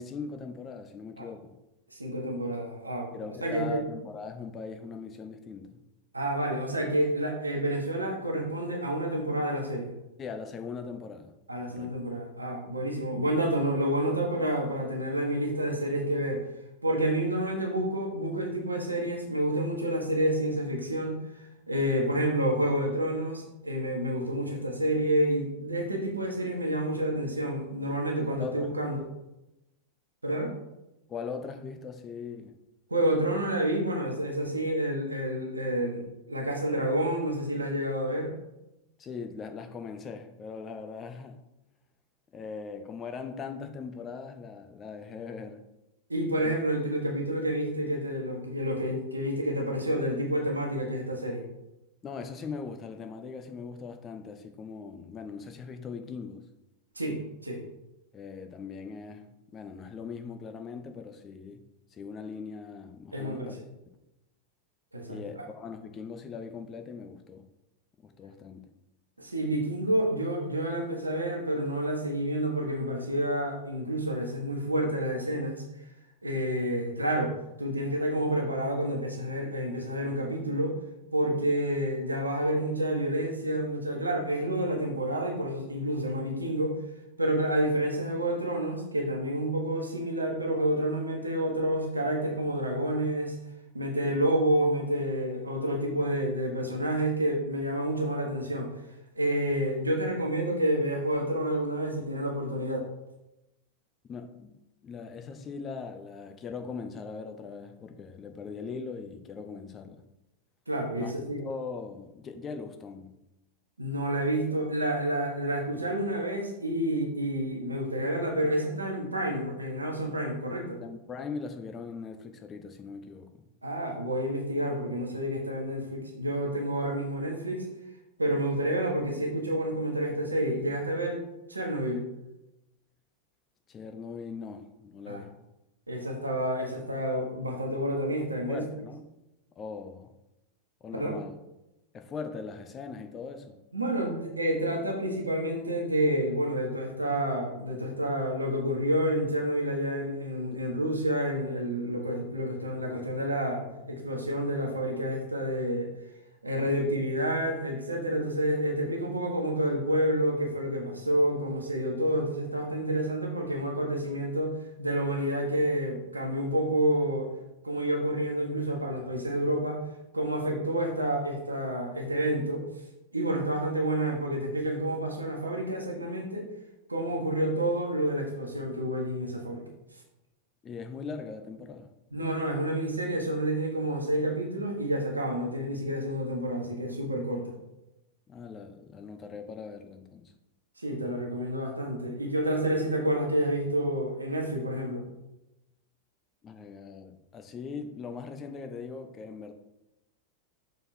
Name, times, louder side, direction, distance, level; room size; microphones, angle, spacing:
voice 1, 0.0-1.5 3.1-5.8 10.2-11.4 11.7-11.9 28.3-29.0 31.1-32.6 39.0-41.4 42.3-45.6 46.4-46.6 52.0-56.5 58.1-61.6 61.9-63.7 65.1-67.4 68.0-68.7 104.0-104.6 104.8-110.0 111.0-113.2 120.8-123.3 133.7-135.3 138.5-139.0 139.6-140.1 140.8-141.4 141.9-143.6 150.5-150.6 180.6-181.9 188.3-190.3 196.4-199.5, left 5 dB, 25° left, 0.7 m, -40 dB
voice 2, 1.9-3.1 3.4-3.8 6.1-9.9 11.5-16.4 16.8-29.0 30.2-30.5 32.9-38.3 46.1-51.5 56.9-57.6 63.1-63.5 64.9-65.2 69.2-75.6 76.2-80.8 81.1-86.8 87.2-93.4 93.7-98.7 99.1-102.8 110.7-111.4 113.8-120.8 123.6-127.7 128.2-131.2 131.5-132.1 135.1-135.2 135.9-138.6 140.9-141.2 143.7-155.9 156.4-167.3 167.6-169.8 170.1-172.6 173.1-176.4 176.9-179.6 182.1-187.5 190.8-195.0, right 1 dB, 80° right, 1.3 m, -29 dB
6.6 x 4.0 x 4.3 m
figure-of-eight pair, 90°, 0 cm